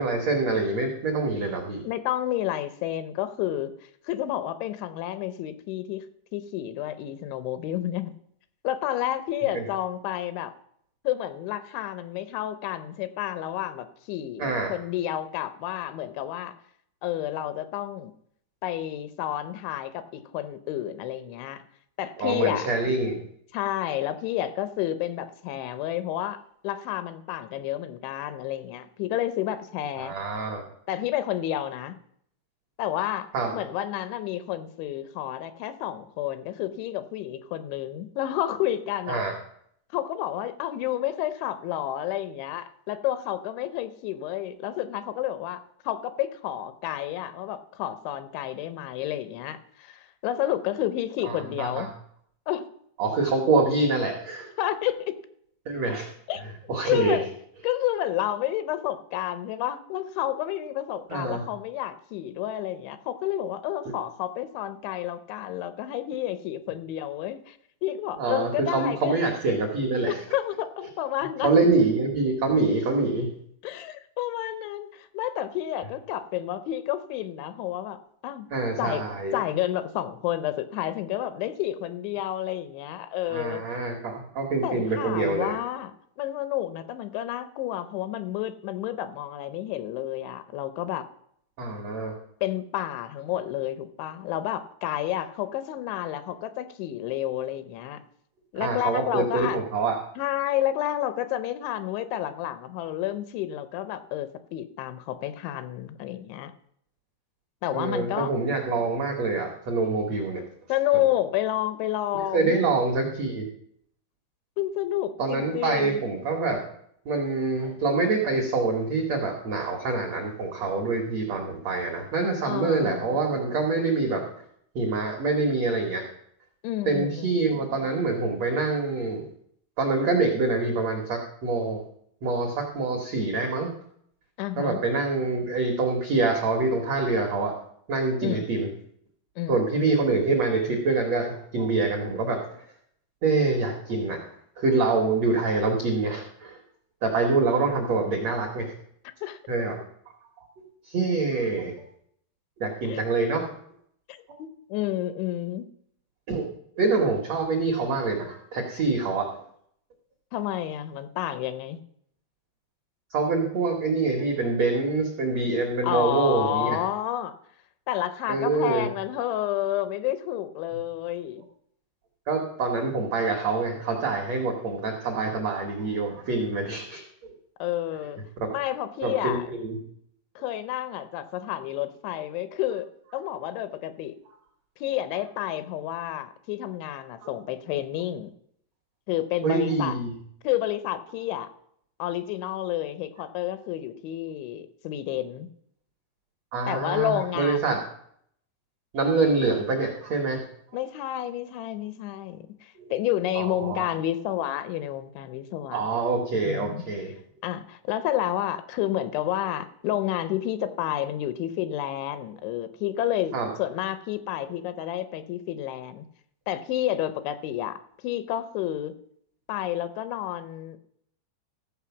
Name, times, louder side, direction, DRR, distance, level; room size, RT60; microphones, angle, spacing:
voice 1, 0.0-1.8 9.5-9.6 14.4-14.7 22.2-23.2 30.0-30.6 33.3-33.5 39.1-39.3 51.2-51.9 53.0-54.5 55.6-56.1 56.7-57.2 61.1-61.4 63.8-63.9 68.2-70.2 71.4-73.3 78.5-79.3 83.3-85.6 91.6-92.1 98.6-100.0 107.7-110.4 112.3-113.4 115.2-116.6 117.0-124.2 124.7-126.0 126.9-129.3 129.8-131.8 132.2-133.7 134.6-137.5 137.9-138.7 139.5-142.4 143.2-144.2 144.6-146.6 147.0-148.7 149.5-149.8 150.4-151.8 152.6-153.5 156.3-156.5 156.8-159.3 163.1-166.8 168.3-168.9 172.3-177.3 178.4-178.5 179.0-179.8 187.2-187.3 189.4-190.1 196.5-197.8 198.9-200.4 202.8-202.9 203.3-203.8 205.7-207.1 213.3-213.5, right 3 dB, 80° right, 1 dB, 1.5 m, -25 dB
voice 2, 1.8-3.7 4.1-6.0 6.3-8.1 8.6-10.5 11.0-16.5 17.0-18.1 18.6-21.6 22.0-22.7 23.5-30.1 30.9-32.0 32.8-33.3 33.5-39.2 39.9-51.9 52.5-52.7 54.6-55.1 56.3-57.3 57.6-69.2 70.1-71.5 73.6-78.0 78.2-78.5 78.8-79.0 79.3-83.6 84.6-91.1 92.4-98.0 98.5-99.6 100.2-106.5 107.6-108.3 110.7-112.6 114.6-116.0 122.4-123.2 126.6-127.3 134.4-134.8 138.2-138.4 139.4-139.9 149.2-149.4 152.8-153.0 154.1-155.7 160.3-161.8 165.8-167.3 167.9-171.5 177.6-178.2 178.5-179.5 180.4-184.2 184.8-188.3 189.1-189.9 190.4-191.5 192.0-195.5 196.7-197.8 200.7-205.9 206.4-206.8 207.4-216.1 216.5-218.9 219.5-220.8, left 13 dB, 85° left, 12 dB, 3.1 m, -30 dB
14.5 x 5.1 x 7.0 m, 0.67 s
omnidirectional pair, 5.2 m